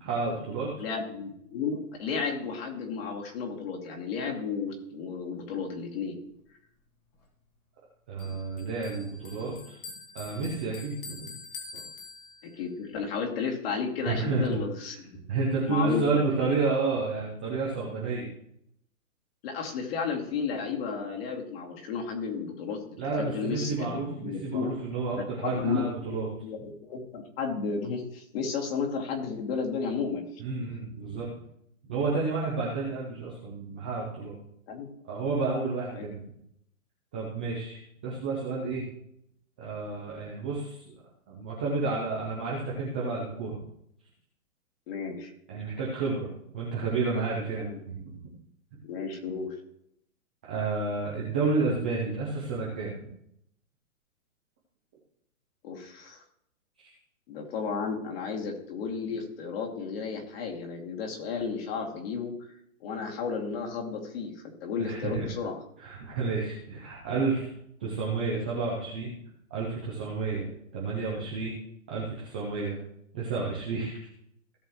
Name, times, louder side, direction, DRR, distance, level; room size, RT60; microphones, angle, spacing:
voice 1, 0.0-0.7 8.1-9.8 10.1-11.3 11.7-11.8 14.1-14.6 15.3-18.3 23.0-26.6 30.4-31.3 31.9-34.4 35.0-36.2 37.1-38.8 39.6-40.8 41.3-43.6 45.5-46.3 46.5-48.3 50.4-53.1 56.8-56.9 64.8-65.3 65.8-67.5 67.8-69.1 69.5-70.5 70.7-71.6 71.9-72.8 73.1-74.0, right 4 dB, 10° right, -5 dB, 0.4 m, -30 dB
voice 2, 0.8-6.2 12.4-15.1 15.7-16.3 19.4-24.7 25.2-25.8 26.1-30.2 34.7-34.9 35.9-36.0 44.9-45.3 47.6-47.8 48.8-49.6 55.6-56.2 57.3-62.3 62.8-64.3 64.6-65.6, left 5 dB, 45° left, 0 dB, 2.6 m, -33 dB
Bell, 8.2-12.7, left 4 dB, 30° left, 1.6 m, -45 dB
16.5 x 6.8 x 3.1 m, 0.73 s
hypercardioid pair, 145°, 42 cm